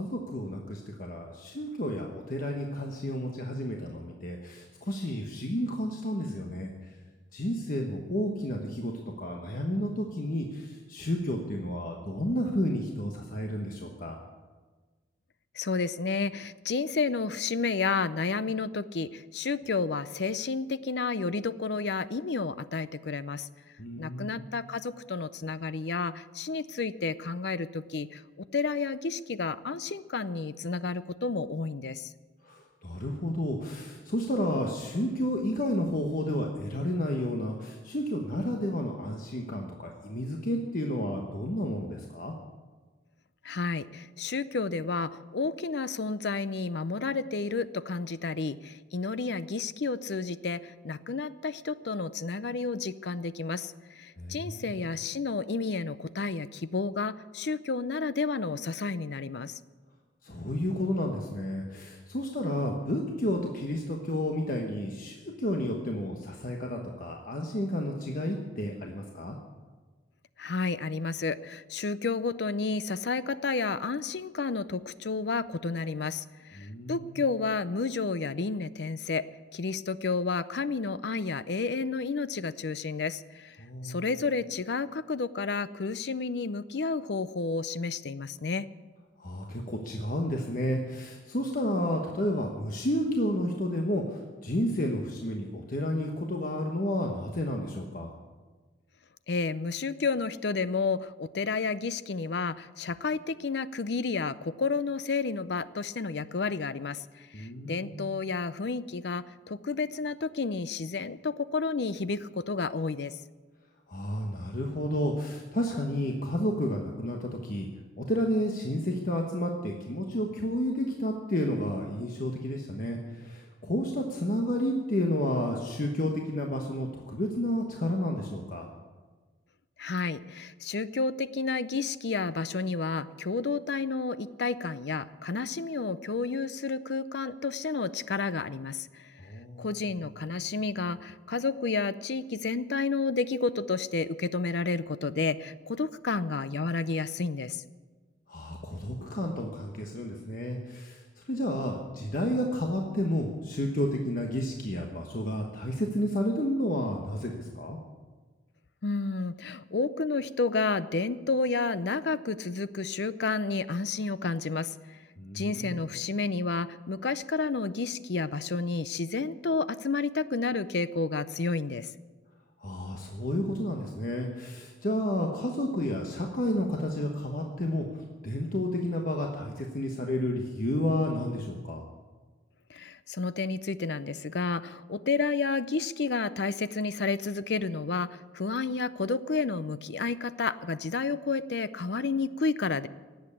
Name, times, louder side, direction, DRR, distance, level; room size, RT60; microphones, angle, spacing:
voice 1, 0.0-6.9 7.3-8.9 9.2-14.2 23.8-24.4 32.4-42.3 54.2-54.7 60.2-69.4 76.6-77.2 83.6-84.1 89.2-98.1 107.3-108.0 113.9-117.7 118.0-128.7 139.2-139.8 148.3-157.8 165.2-165.8 172.6-181.8, left 1 dB, 50° left, 1 dB, 1.2 m, -31 dB
voice 2, 15.6-23.5 24.0-32.1 43.4-59.6 70.4-79.2 79.5-83.6 83.8-88.7 99.3-113.2 129.8-139.1 139.6-147.6 158.8-165.0 165.3-171.9 182.7-192.9, left 4 dB, 65° left, 16 dB, 0.5 m, -31 dB
17.5 x 8.1 x 8.5 m, 1.3 s
head